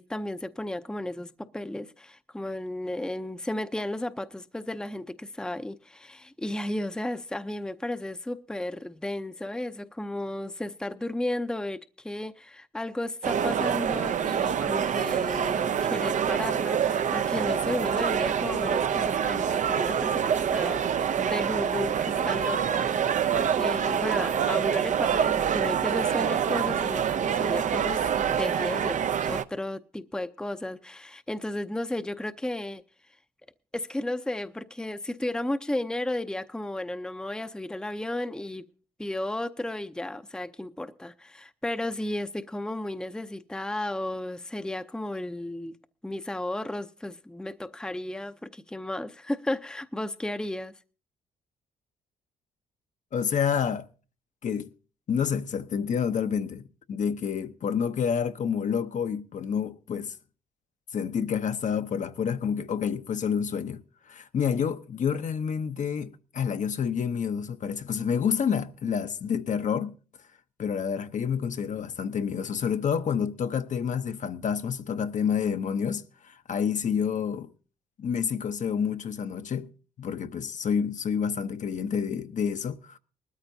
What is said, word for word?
también se ponía como en esos papeles, como en, en- se metía en los zapatos pues de la gente que estaba ahí. Y ahí, o sea, es- a mí me parece súper denso eso, como se estar durmiendo, ver que algo está pasando y como querer pararlo, aunque no sé, uno veía como las cosas tan chiquitas y que está de Lulu, que está loca, porque bueno, a uno le pasa como que uno a veces sueña cosas y cuando sueña cosas deja de ser otro tipo de cosas. Entonces, no sé, yo creo que es que no sé, porque si tuviera mucho dinero diría como, bueno, no me voy a subir al avión y pido otro y ya, o sea, ¿qué importa? Pero si estoy como muy necesitada o sería como el, mis ahorros, pues me tocaría, porque ¿qué más? ¿Vos qué harías? O sea, que, no sé, o sea, te entiendo totalmente, de que por no quedar como loco y por no, pues, sentir que has gastado por las puras, como que, ok, fue solo un sueño. Mira, yo, yo realmente, ala, yo soy bien miedoso para esas cosas. Me gustan la- las de terror, pero la verdad es que yo me considero bastante miedoso, sobre todo cuando toca temas de fantasmas o toca tema de demonios. Ahí sí yo me psicoseo mucho esa noche, porque pues soy, soy bastante creyente de de eso.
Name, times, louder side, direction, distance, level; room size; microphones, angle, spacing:
voice 1, 0.0-20.9 21.2-29.0 29.3-32.8 33.7-38.6 39.0-45.8 46.0-50.7, left 1 dB, 5° left, 0.6 m, -34 dB
sound 1, 13.2-29.4, right 8 dB, 50° right, 0.6 m, -26 dB
voice 2, 53.1-53.9 54.4-54.7 55.1-60.2 60.9-69.9 70.6-77.5 78.0-79.7 80.0-83.0, left 7 dB, 50° left, 0.8 m, -28 dB
19.5 x 13.0 x 2.7 m
cardioid pair, 75°, 16 cm